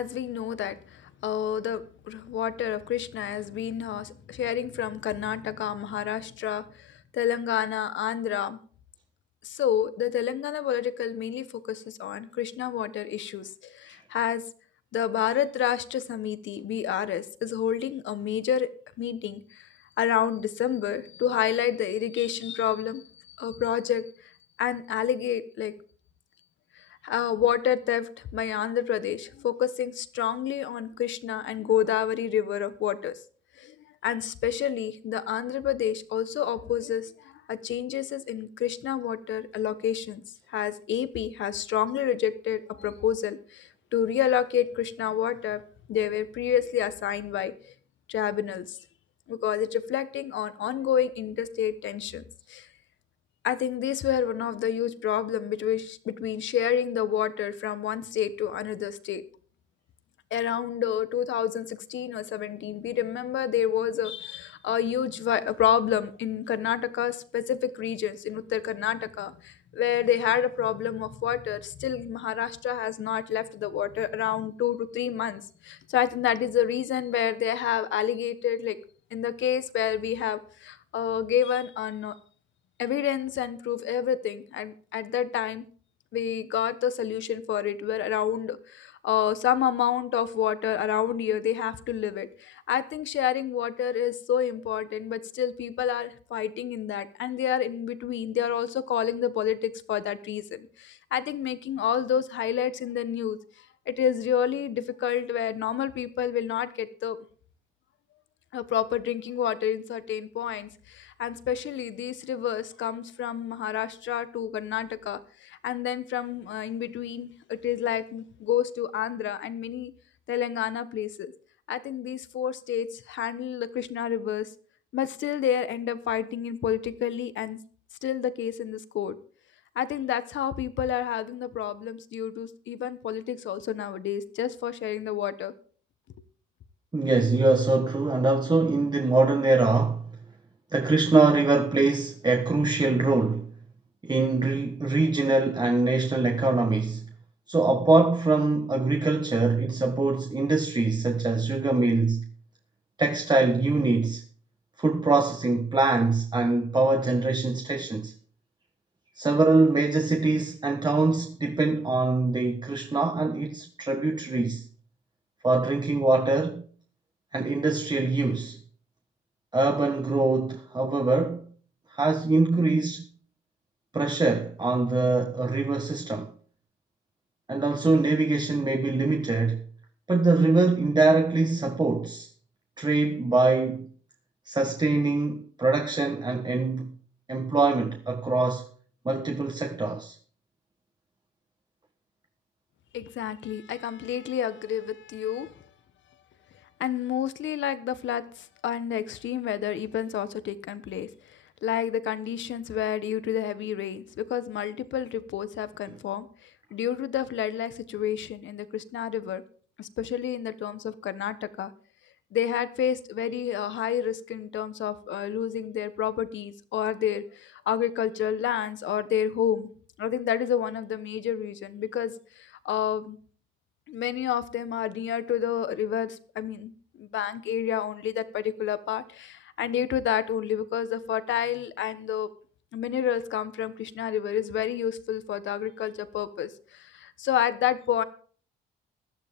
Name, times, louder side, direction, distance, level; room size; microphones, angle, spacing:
voice 1, 0.0-8.6 9.4-14.5 14.9-18.7 19.0-19.7 20.0-24.3 24.6-25.7 26.8-33.1 33.6-33.7 34.0-37.1 37.5-40.2 40.5-45.6 45.9-47.5 48.1-48.8 49.3-52.2 52.5-52.7 53.4-59.2 60.3-78.8 79.1-82.1 82.8-85.6 86.1-103.4 103.9-107.2 108.5-119.9 120.3-121.3 121.7-124.5 124.9-127.6 128.0-129.2 129.7-135.5 192.9-195.5 196.8-201.1 201.6-206.3 206.7-209.4 209.8-211.7 212.3-219.7 220.0-223.2 223.9-226.7 227.0-232.3 232.7-238.0, left 10 dB, 70° left, 1.3 m, -29 dB
voice 2, 136.9-140.0 140.7-143.5 144.0-147.0 147.5-152.2 153.0-154.2 154.8-158.1 159.1-164.6 165.4-166.6 167.3-168.6 169.5-171.4 171.9-173.0 173.9-176.3 177.5-179.6 180.1-182.3 182.8-183.9 184.4-186.9 187.3-188.7 189.0-190.2, right 3 dB, 20° right, 1.6 m, -23 dB
16.5 x 11.5 x 3.6 m
cardioid pair, 90°, 20 cm